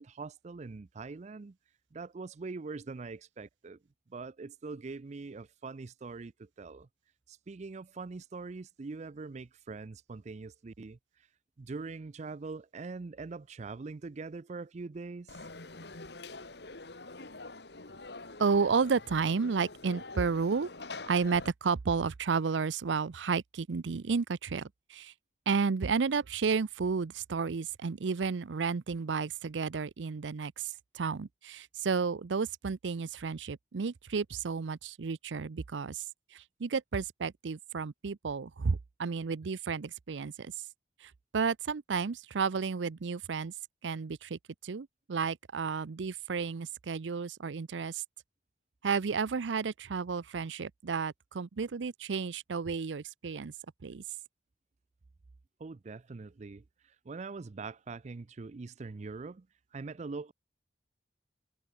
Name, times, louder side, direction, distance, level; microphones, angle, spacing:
voice 1, 0.0-1.6 1.9-3.8 4.1-6.9 7.3-11.3 11.6-15.4 55.6-59.5 59.7-60.3, right 4 dB, 40° right, 0.4 m, -43 dB
Conversation / Crowd, 15.3-21.5, left 3 dB, 65° left, 2.7 m, -45 dB
voice 2, 18.4-20.7 21.1-25.1 25.5-36.0 36.3-40.5 41.0-43.5 43.8-48.0 48.8-53.5 53.8-54.0, right 5 dB, 90° right, 0.6 m, -32 dB
head